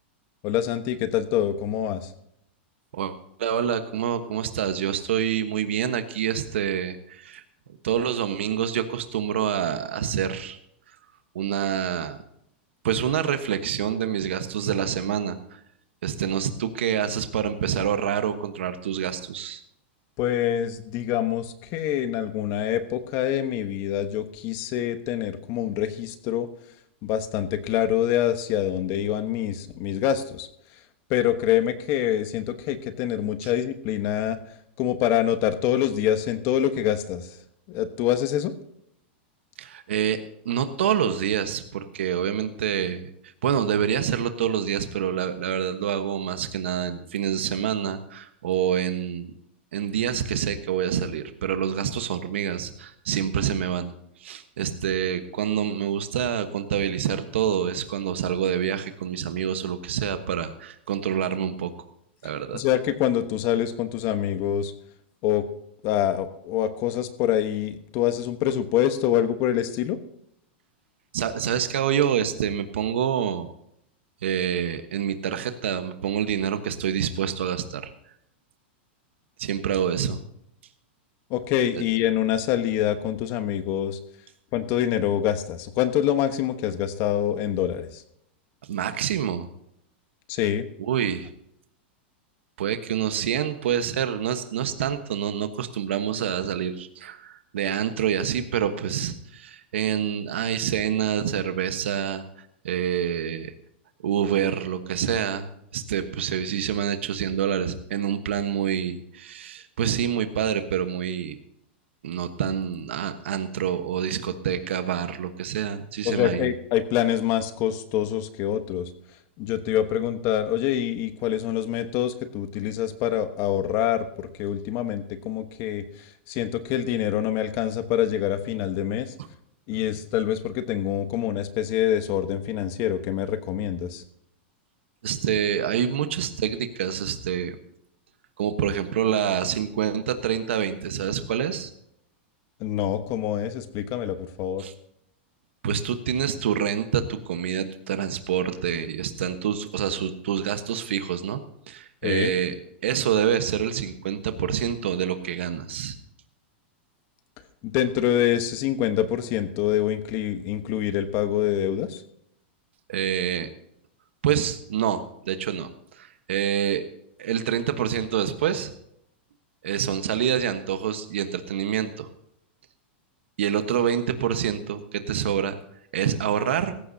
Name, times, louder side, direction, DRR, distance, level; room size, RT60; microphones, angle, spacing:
voice 1, 0.4-2.1 20.2-26.5 27.0-30.5 31.1-34.4 34.8-37.4 37.7-38.5 62.5-64.7 65.2-65.4 65.8-70.0 81.3-84.0 84.5-88.0 90.3-90.6 116.0-118.9 119.4-129.1 129.7-134.0 142.6-144.6 152.0-152.3 157.6-162.0, left 11 dB, 40° left, 9 dB, 1.3 m, -25 dB
voice 2, 3.4-7.4 7.8-10.6 11.3-12.2 12.8-15.6 16.0-19.6 33.4-33.5 39.6-40.2 40.4-49.3 49.7-53.9 54.2-61.7 62.2-62.6 71.1-73.5 74.2-77.9 79.4-80.2 81.7-81.8 88.7-89.5 90.8-91.3 92.6-102.2 102.6-103.5 104.0-111.4 112.0-116.5 135.0-137.6 138.4-141.7 144.6-144.7 145.6-151.4 151.7-152.5 152.8-155.9 162.9-163.5 164.2-166.8 167.2-168.7 169.6-172.1 173.4-175.6 175.9-176.7, right 9 dB, 80° right, 8 dB, 1.2 m, -27 dB
17.5 x 15.0 x 2.8 m, 0.75 s
supercardioid pair, 145°, 6 cm